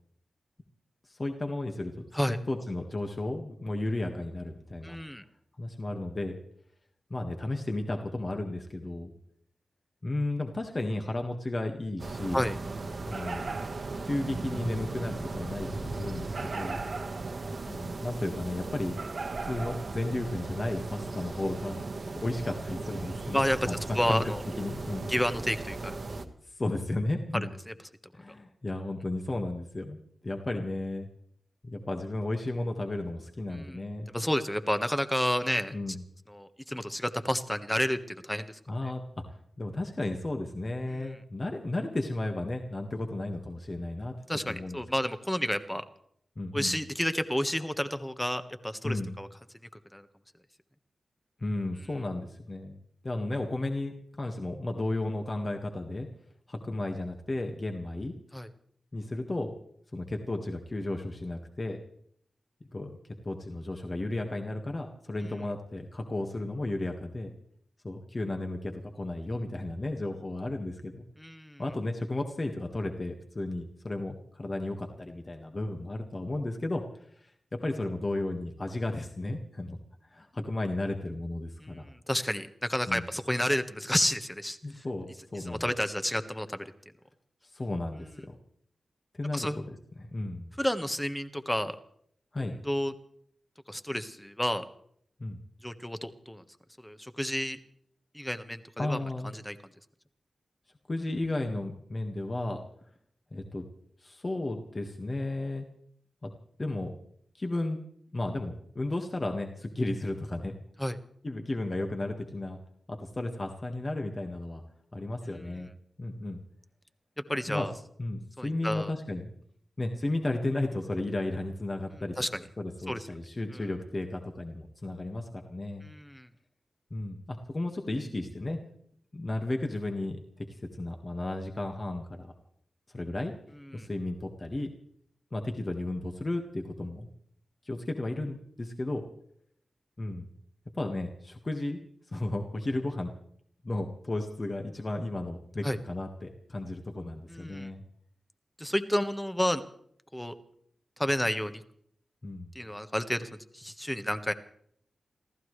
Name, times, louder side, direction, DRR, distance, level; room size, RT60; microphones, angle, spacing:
voice 1, 1.1-2.1 2.5-5.0 5.6-6.4 7.1-9.1 10.0-12.4 13.1-13.6 14.0-16.8 17.7-18.9 19.4-21.8 22.2-24.2 24.6-25.1 26.6-27.5 28.1-31.1 31.6-34.1 35.7-36.0 38.7-39.0 39.6-44.1 44.5-44.8 46.4-46.8 48.8-49.2 51.4-52.8 53.0-56.1 56.5-58.1 58.9-59.5 59.9-61.8 62.7-62.9 63.2-67.3 67.8-71.0 71.6-76.8 77.2-79.8 80.1-81.9 82.9-83.1 84.6-85.7 87.4-88.3 89.1-89.8 90.1-90.5 92.3-92.5 95.2-95.4 98.8-99.3 100.9-102.6 103.3-103.7 104.0-105.7 106.2-106.3 106.6-106.9 107.4-107.8 108.1-110.5 111.2-112.6 112.9-114.6 114.9-115.7 116.0-116.4 117.5-117.7 118.0-119.3 119.8-122.1 122.6-125.9 126.9-128.6 129.1-130.2 130.7-132.3 132.9-133.3 133.7-134.7 135.3-137.1 137.7-139.0 140.0-140.3 140.8-141.8 142.1-143.1 143.6-147.8 152.2-152.5, left 2 dB, 40° left, 3 dB, 1.7 m, -34 dB
voice 2, 4.8-5.2 12.3-12.6 23.3-23.7 23.9-24.4 25.1-26.0 27.3-27.7 33.5-33.8 34.1-35.8 36.3-38.5 40.9-41.2 44.3-45.8 46.5-49.3 49.9-50.0 58.3-58.5 71.2-71.6 81.6-84.6 85.4-86.7 89.3-89.6 90.6-91.8 92.6-92.9 93.7-94.7 95.6-96.4 96.8-97.6 98.1-99.0 99.3-99.6 110.8-111.0 115.3-115.4 117.3-117.7 118.4-118.9 122.2-122.4 122.9-123.0 123.5-123.6 125.8-126.3 133.7-133.9 145.6-145.8 147.3-147.7 148.6-149.6 150.1-150.3 151.0-151.6 152.5-154.3, equal, 10° left, 9 dB, 1.3 m, -30 dB
sound 1, 12.0-26.2, right 3 dB, 60° right, 1.5 m, -37 dB
29.0 x 15.0 x 3.3 m, 0.66 s
cardioid pair, 55°, 0 cm